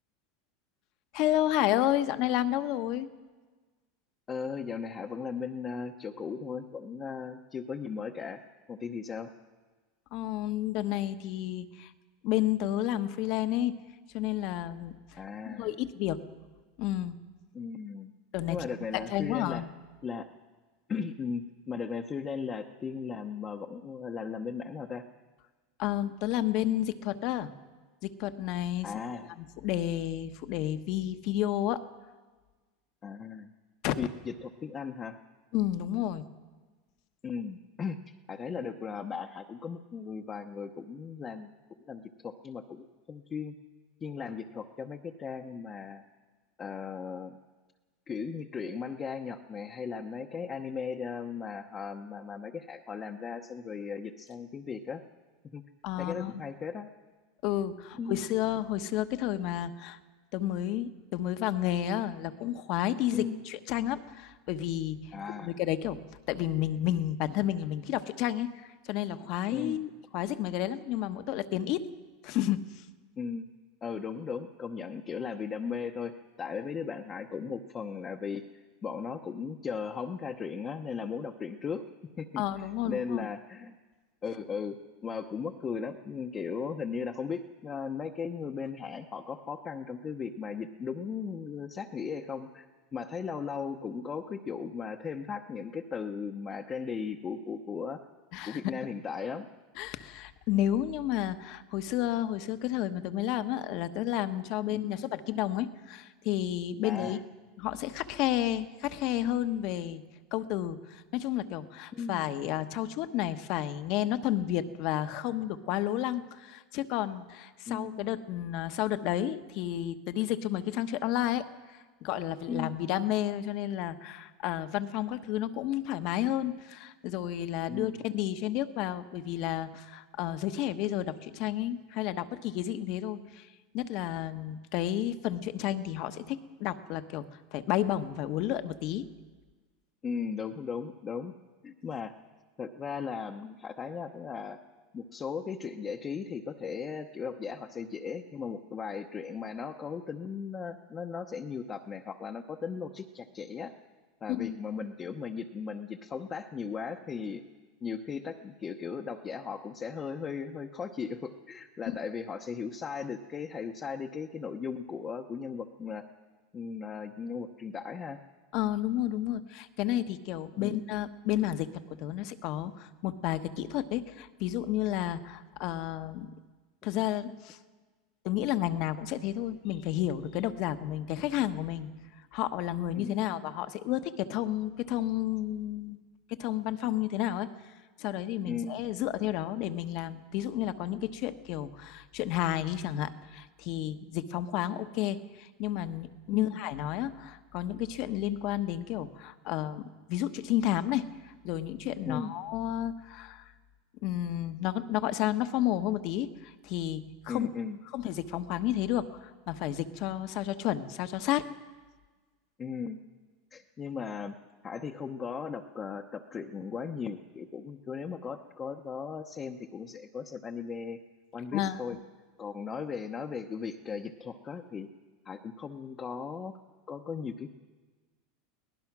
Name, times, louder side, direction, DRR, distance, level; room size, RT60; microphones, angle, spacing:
voice 1, 1.1-3.1 10.1-11.9 12.2-13.7 14.1-15.2 15.5-16.2 16.8-17.2 18.3-18.7 19.1-19.7 25.8-27.5 28.0-29.0 29.4-31.8 33.8-34.0 35.5-36.2 55.8-56.4 57.4-60.0 60.3-65.0 65.4-66.0 66.3-71.8 72.2-72.6 82.4-83.3 98.3-98.7 99.8-107.2 107.6-110.0 110.3-133.5 133.7-137.2 137.5-139.1 154.3-154.6 161.9-162.0 168.5-176.3 176.8-177.6 178.2-181.9 182.3-186.0 186.4-187.5 188.0-201.1 201.4-203.5 204.0-207.5 207.9-211.5 221.5-221.8, left 13 dB, 50° left, 11 dB, 1.1 m, -31 dB
voice 2, 4.3-8.4 8.7-9.3 15.2-15.7 17.5-18.1 18.5-19.6 20.0-20.3 20.9-25.1 28.8-29.3 33.0-33.5 34.0-35.2 37.2-38.0 38.3-41.5 41.8-43.5 44.0-46.0 46.6-47.4 48.1-55.0 55.5-55.6 56.0-56.9 58.0-58.2 63.1-63.4 65.1-65.6 69.5-69.8 73.2-73.5 73.8-78.4 78.8-81.8 82.2-83.8 84.2-92.7 92.9-98.0 98.4-99.5 104.7-105.0 106.8-107.2 111.9-112.2 117.7-118.1 122.5-122.7 127.7-128.1 140.0-141.3 141.6-142.1 142.6-144.6 144.9-153.7 154.2-157.4 157.8-166.0 166.5-168.2 170.5-170.8 182.9-183.5 188.5-188.8 196.3-196.6 202.0-202.3 207.3-207.8 212.6-213.0 213.5-214.4 214.6-221.0 221.3-222.0 222.4-224.9 225.2-226.6 226.9-227.5, left 6 dB, 20° left, 2 dB, 0.9 m, -37 dB
23.5 x 18.0 x 6.1 m, 1.3 s
supercardioid pair, 150°, 0 cm